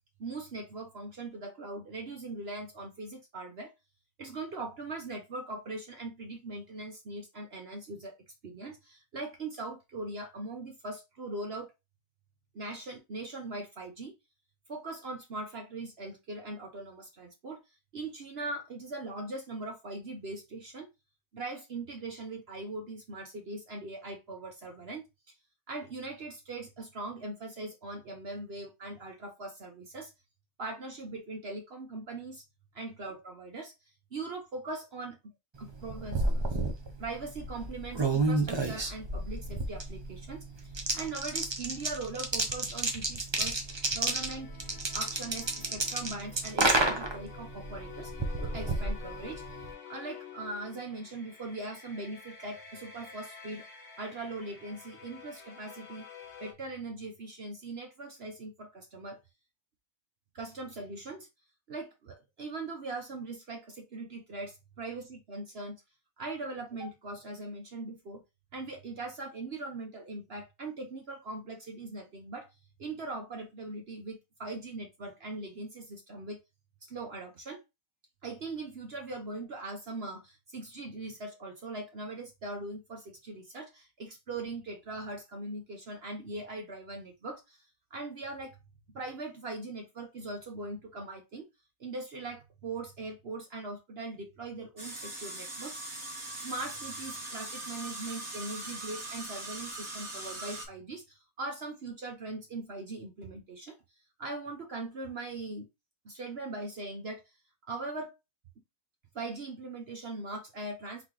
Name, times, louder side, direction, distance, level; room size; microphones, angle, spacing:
voice 1, 0.2-3.7 4.2-11.7 12.5-14.1 14.7-17.6 17.9-20.9 21.3-25.1 25.7-30.1 30.6-32.4 32.7-33.7 34.1-35.3 35.6-36.6 37.0-40.4 40.9-43.6 43.9-44.5 44.9-48.1 48.4-49.4 49.9-53.7 54.0-56.1 56.4-59.2 60.3-61.3 61.7-65.8 66.2-68.2 68.5-72.5 72.8-76.4 76.9-77.6 78.2-87.6 87.9-88.6 88.9-91.5 91.8-96.0 96.4-103.8 104.2-105.7 106.0-107.3 107.7-108.2 109.1-111.1, right 2 dB, 50° right, 1.0 m, -40 dB
sound 1, 35.7-49.7, right 2 dB, 30° right, 0.5 m, -31 dB
sound 2, 43.7-56.5, left 7 dB, 50° left, 1.3 m, -49 dB
sound 3, 94.8-100.7, right 2 dB, 65° right, 1.9 m, -41 dB
3.9 x 3.7 x 3.1 m
omnidirectional pair, 1.5 m